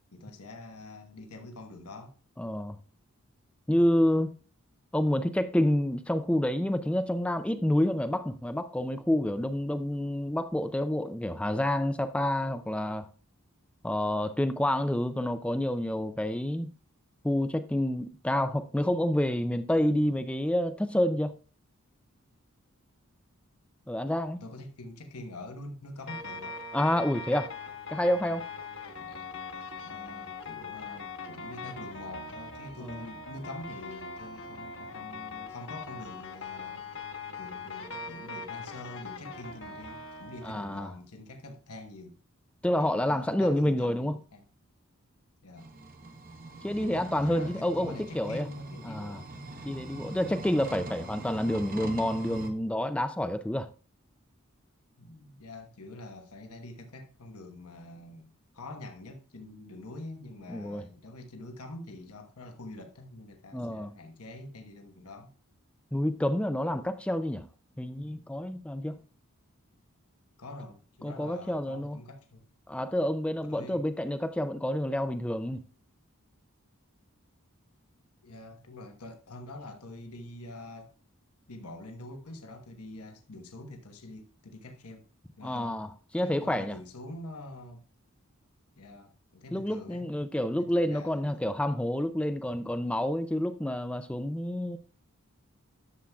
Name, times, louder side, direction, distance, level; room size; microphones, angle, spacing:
voice 1, 0.1-2.2 24.0-24.1 24.4-26.6 29.0-29.3 29.8-36.9 37.4-42.2 42.8-44.4 45.4-45.7 46.8-49.3 55.0-65.3 68.8-69.0 70.4-72.5 73.5-73.8 78.2-80.9 81.5-85.1 85.4-85.8 86.2-87.8 88.8-90.1 90.6-91.5, left 2 dB, 90° left, 1.1 m, -45 dB
voice 2, 2.4-2.8 3.7-4.4 4.9-13.1 13.8-16.7 17.2-21.4 23.9-24.4 26.7-27.5 27.9-28.4 32.8-33.0 40.4-40.9 42.6-44.1 46.6-48.5 48.8-49.2 49.6-53.7 60.5-60.8 63.5-63.9 65.9-67.5 67.8-69.0 71.0-72.0 72.7-75.6 85.4-85.9 86.1-86.8 89.5-94.8, left 1 dB, 5° left, 0.3 m, -28 dB
sound 1, 26.1-40.8, left 4 dB, 60° left, 1.2 m, -41 dB
sound 2, 45.6-52.5, right 2 dB, 40° right, 0.9 m, -43 dB
11.5 x 7.3 x 2.3 m
head